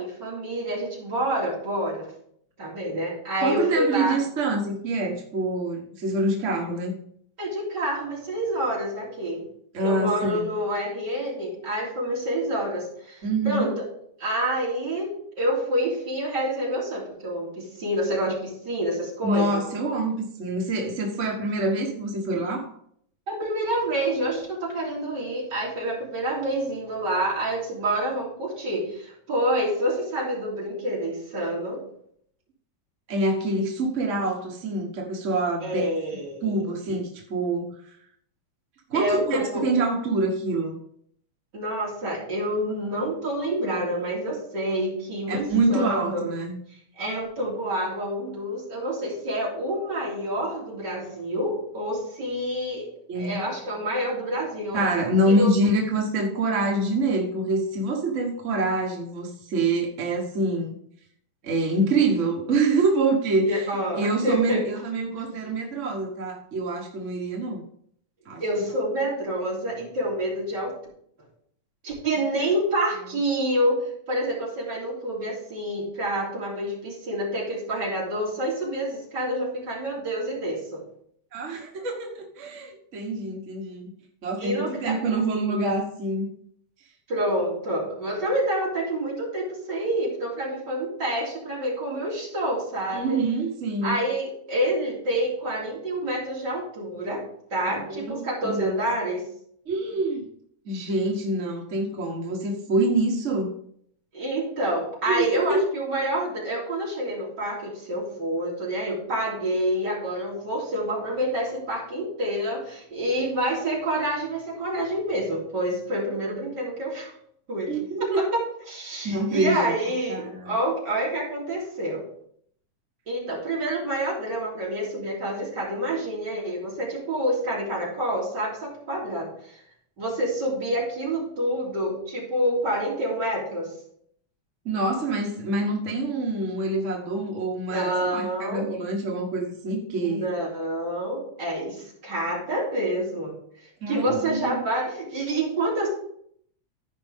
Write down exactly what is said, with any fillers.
família, a gente: "Bora, bora", tá bem, né. Aí eu Quanto fui tempo de lá distância que é? Tipo, vocês foram de carro, né? é de carro, umas seis horas daqui, que eu Ah, moro sim. no R N, aí foi umas seis horas. Uhum. Pronto, aí eu fui, enfim, eu realizei meu sonho, porque eu amo piscina, você gosta de piscina, essas coisas? Nossa, eu amo piscina. Você, você foi a primeira vez que você foi lá? É a primeira vez, de hoje que eu tô querendo ir. Aí foi minha primeira vez indo lá. Aí eu disse, bora, vamos curtir. Pois, você sabe do brinquedo insano? É aquele super alto, assim, que a pessoa desce tubo, É, assim, que tipo. Quantos eu metros que tem como. de altura aquilo? Nossa, eu não tô lembrada, mas eu sei que o É muito alto, insano né? é o toboágua, um dos. Eu não sei se é o maior do Brasil ou se. Eu acho que é o maior do Brasil. Cara, não E me no diga que você teve coragem de ir nele, porque se você teve coragem, você é assim, é incrível. Porque Ó, eu sou, med- eu também me considero medrosa, tá? Eu acho que eu não iria, não. Acho eu que não. sou medrosa e tenho medo de altura. Que nem um parquinho. Por exemplo, você vai num clube assim pra tomar banho de piscina, tem aquele escorregador, só em subir as escadas eu já fico, ai meu Deus, e desço. Ah, entendi, entendi. Nossa, tem E no muito tempo que eu não vou num lugar assim. pronto. Eu também tava até que muito tempo sem ir, então pra mim foi um teste pra ver como eu estou, sabe? Uhum, sim. Aí ele tem quarenta e um metros de altura, tá? Tipo uns Meu quatorze Deus. andares. Gente, não tem como. Você foi nisso? Então, aí eu acho que o maior. Eu, quando eu cheguei no parque, eu disse: eu vou, eu tô nem aí, eu paguei, agora eu vou ser, eu vou aproveitar esse parque inteiro e vai ser coragem, vai ser coragem mesmo, pois foi o primeiro brinquedo que eu fui. Não E acredito, aí, cara. ó- olha o que aconteceu. Então, primeiro, o maior drama pra mim é subir aquelas escadas. Imagine aí, você é tipo escada em caracol, sabe? Só que quadrado. Você subir aquilo tudo, tipo quarenta e um metros. Nossa, mas, mas não tem um elevador ou uma, sei lá, escada Não. rolante, alguma coisa assim, porque. Não, é escada mesmo. Que você Caramba. já vai. E enquanto eu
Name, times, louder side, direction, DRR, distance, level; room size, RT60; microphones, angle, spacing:
voice 1, 0.0-2.1 2.6-4.2 7.4-9.4 9.8-13.7 14.2-19.6 23.3-31.8 35.6-36.6 38.9-39.7 41.5-46.3 46.7-52.9 53.1-54.9 55.3-55.5 63.4-64.6 68.4-70.7 71.8-80.8 84.4-85.0 87.1-93.2 93.8-97.3 97.5-99.2 104.1-117.1 117.5-117.7 118.2-118.4 118.7-122.0 123.1-129.6 130.0-133.7 137.6-138.7 140.0-145.9, right 1 dB, 35° right, -5 dB, 3.8 m, -28 dB
voice 2, 3.4-7.0 9.7-10.5 13.2-13.7 19.2-22.7 33.1-35.9 36.4-37.0 37.3-37.7 38.9-40.8 45.3-46.6 53.1-53.4 54.7-60.8 61.4-67.6 68.2-68.4 72.4-72.5 81.3-83.9 84.2-86.3 92.9-94.0 97.9-98.8 99.7-100.3 100.6-103.5 105.1-105.6 117.7-118.3 119.0-119.7 120.1-120.5 134.6-140.3 143.8-144.6, right 2 dB, 55° right, 1 dB, 0.8 m, -26 dB
14.5 x 5.2 x 3.6 m, 0.66 s
omnidirectional pair, 3.4 m